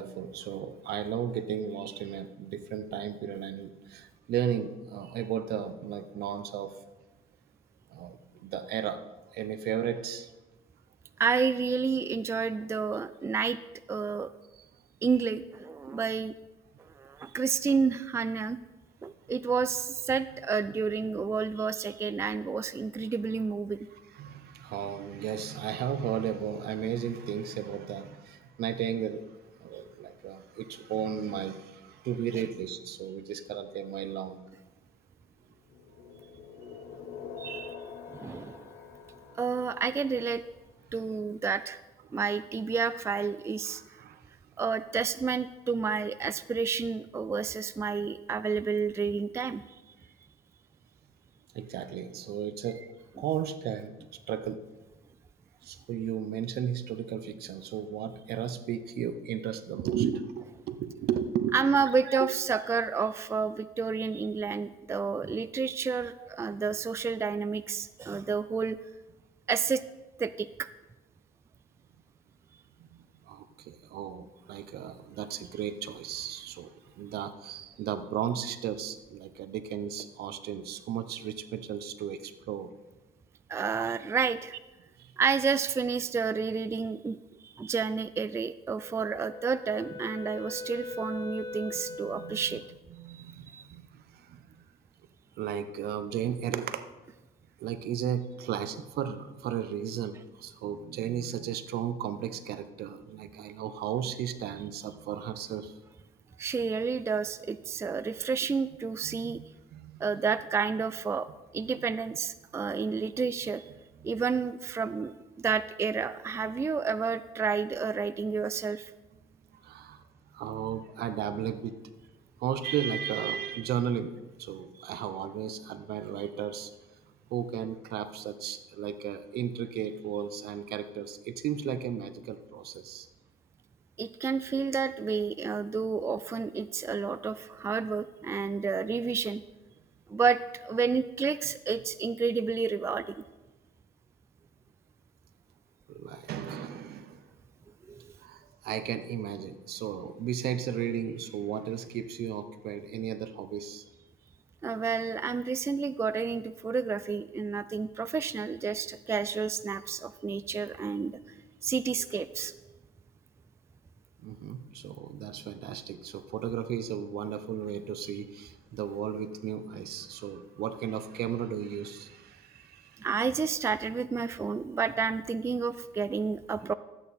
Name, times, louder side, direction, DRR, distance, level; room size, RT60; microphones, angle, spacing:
voice 1, 0.0-6.8 7.9-9.0 9.3-10.3 17.2-17.4 24.1-34.4 37.4-37.8 39.3-39.4 42.1-42.2 43.6-44.2 51.5-52.8 53.2-54.6 55.6-62.6 66.2-66.3 72.8-82.7 83.8-84.0 85.0-85.1 92.0-92.6 92.9-94.6 95.4-96.9 97.6-105.8 109.0-109.4 109.7-110.0 114.0-114.1 119.6-121.8 122.4-126.7 127.3-133.1 145.9-147.3 148.2-153.8 164.2-173.1, right 9 dB, 70° right, 12 dB, 0.8 m, -35 dB
voice 2, 11.2-13.6 13.9-14.3 15.0-16.3 17.0-18.6 19.0-23.8 37.4-37.6 38.1-38.7 39.4-40.4 40.9-41.8 42.1-43.8 44.6-49.8 61.5-68.8 69.5-69.8 70.2-70.7 83.5-84.6 85.2-87.2 87.4-92.6 93.1-93.6 106.4-109.4 110.0-111.3 111.5-113.7 114.0-118.9 134.0-139.4 140.1-143.2 147.9-148.1 154.6-161.2 161.6-162.6 173.0-176.7, right 5 dB, 15° right, 14 dB, 0.3 m, -30 dB
sound 1, 35.7-40.7, left 7 dB, 80° left, 1.1 m, -46 dB
Wind instrument woodwind instrument, 88.8-92.8, left 3 dB, 25° left, 0.7 m, -41 dB
13.0 x 8.9 x 4.2 m, 1.1 s
cardioid pair, 110°, 17 cm